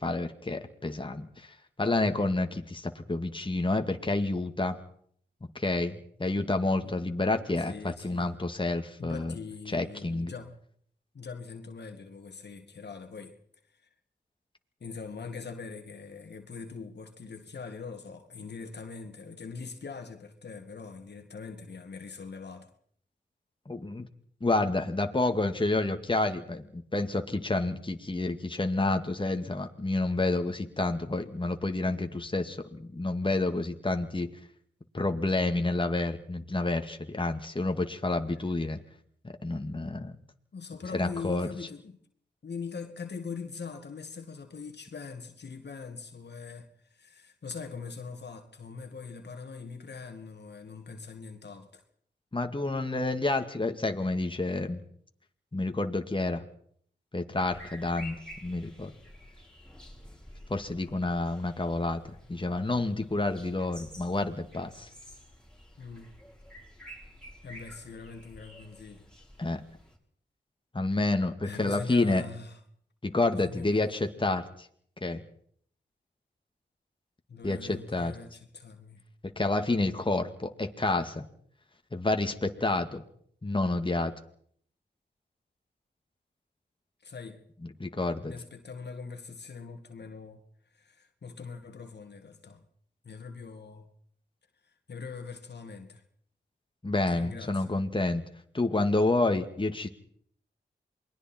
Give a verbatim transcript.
Vale perché è pesante. Parlane con chi ti sta proprio vicino, eh, perché aiuta, ok? Ti aiuta molto a liberarti e a Sì, farti un sì. auto Infatti self-checking. già, già mi sento meglio dopo questa chiacchierata. Poi, insomma, anche sapere che, che pure tu porti gli occhiali, non lo so, indirettamente, cioè mi dispiace per te, però indirettamente mi ha, mi ha risollevato. Uh, Guarda, da poco ce li ho gli occhiali, pe- penso a chi c'ha- chi- chi- chi c'è nato senza, ma io non vedo così tanto, poi me lo puoi dire anche tu stesso, non vedo così tanti problemi nell'aver- nell'averceli, anzi, se uno poi ci fa l'abitudine, eh, non, Lo so, eh, se però ne poi, capito, accorge. vieni ca- categorizzata, a me sta cosa poi ci penso, ci ripenso e lo sai come sono fatto, a me poi le paranoie mi prendono e non penso a nient'altro. Ma tu non, eh, gli altri, sai come dice, non mi ricordo chi era, Petrarca, Dante, non mi ricordo. Forse dico una, una cavolata. Diceva non ti curar di loro, ma guarda e passa. Mm. E beh, è sicuramente un gran consiglio. Eh, almeno, perché alla Bisogna, fine, ricordati, bisogna devi pure, accettarti, ok? Devi dovrei imparare a accettarti. accettarmi. Perché alla fine il corpo è casa e va rispettato, non odiato. Sai, mi Ricordati. aspettavo una conversazione molto meno, molto meno profonda in realtà. Mi hai proprio, mi hai proprio aperto la mente. Ti Bene, sono ringrazio. contento. Tu quando vuoi, io ci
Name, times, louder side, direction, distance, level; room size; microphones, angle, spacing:
voice 1, 0.0-4.8 5.5-9.4 9.7-10.3 23.7-24.1 24.4-34.3 34.9-38.8 39.2-40.2 40.9-41.5 52.3-54.8 55.5-56.4 57.1-58.2 58.4-58.9 60.5-64.9 69.4-69.6 70.7-72.3 73.0-74.7 75.0-75.2 77.4-78.1 79.2-81.3 81.9-83.0 83.4-84.1 87.8-88.3 96.8-98.2 98.5-99.9, left 2 dB, 25° left, 2.1 m, -29 dB
voice 2, 7.6-8.3 9.0-10.6 11.1-13.3 13.6-13.9 14.8-22.7 40.5-41.9 42.4-51.8 65.8-66.2 67.4-69.1 71.4-72.6 73.4-74.0 77.3-79.0 87.0-87.4 88.3-92.6 93.0-93.9 94.6-96.0 97.1-97.8, left 5 dB, 65° left, 2.1 m, -42 dB
sound 1, 57.4-70.0, equal, 5° left, 6.5 m, -50 dB
28.0 x 21.0 x 4.5 m
cardioid pair, 45°, 19 cm